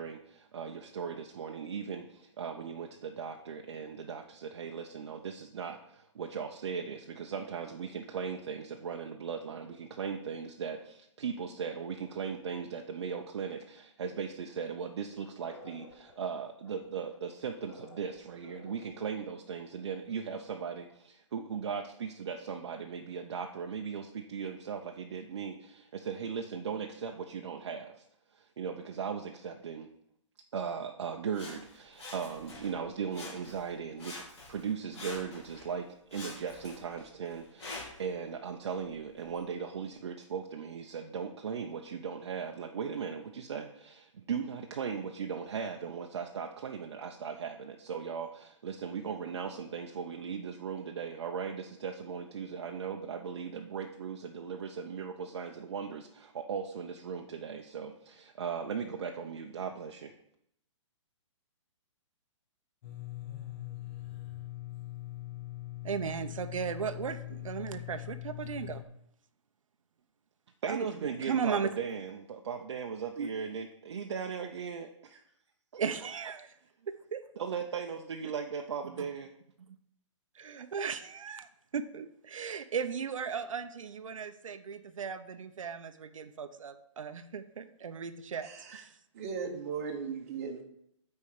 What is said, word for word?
Uh, your story this morning, even uh, when you went to the doctor and the doctor said, hey, listen, no, this is not what y'all say it is, because sometimes we can claim things that run in the bloodline. We can claim things that people said, or we can claim things that the Mayo Clinic has basically said, well, this looks like the, uh, the, the, the symptoms of this right here. We can claim those things. And then you have somebody who, who God speaks to, that somebody, maybe a doctor, or maybe he'll speak to you himself like he did me and said, hey, listen, don't accept what you don't have. You know, because I was accepting uh, uh, GERD. Um, you know, I was dealing with anxiety, and which produces GERD, which is like indigestion times ten. And I'm telling you, and one day the Holy Spirit spoke to me. He said, don't claim what you don't have. I'm like, wait a minute, what'd you say? Do not claim what you don't have. And once I stopped claiming it, I stopped having it. So y'all, listen, we're going to renounce some things before we leave this room today. All right. This is Testimony Tuesday. I know, but I believe that breakthroughs and deliverance and miracle signs and wonders are also in this room today. So uh, let me go back on mute. God bless you. Amen. So good. What? Where? Let me refresh. Where'd Papa Dan go? I know it's been good. Come on, Papa Mama Dan. Papa Dan was up here, and then he down there again. Don't let Thanos do you like that, Papa Dan. If you are uh, Auntie, you want to say greet the fam, the new fam, as we're getting folks up, uh, and read the chat. Good morning again.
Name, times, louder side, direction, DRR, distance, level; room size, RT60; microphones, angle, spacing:
voice 1, 0.0-28.0 28.3-29.9 30.5-60.1 70.6-75.2 75.7-75.8 77.4-79.3, right 6 dB, 55° right, 3 dB, 0.7 m, -38 dB
sound 1, 15.4-19.1, left 2 dB, 90° left, 2.7 m, -54 dB
Sawing, 31.3-32.8 33.1-33.7 34.0-35.7 36.1-38.1 38.8-38.9, left 2 dB, 55° left, 3.0 m, -46 dB
sound 2, 62.8-68.8, left 16 dB, 25° left, 1.0 m, -42 dB
voice 2, 65.8-68.8 70.7-71.7 73.2-73.3 75.8-76.5 76.9-77.2 78.9-79.0 79.7-79.8 80.4-81.5 81.7-88.9, right 6 dB, 90° right, 9 dB, 0.8 m, -36 dB
voice 3, 88.4-88.8 89.1-90.6, right 6 dB, 30° right, 3 dB, 1.0 m, -37 dB
8.6 x 4.5 x 6.5 m, 0.75 s
hypercardioid pair, 175°, 16 cm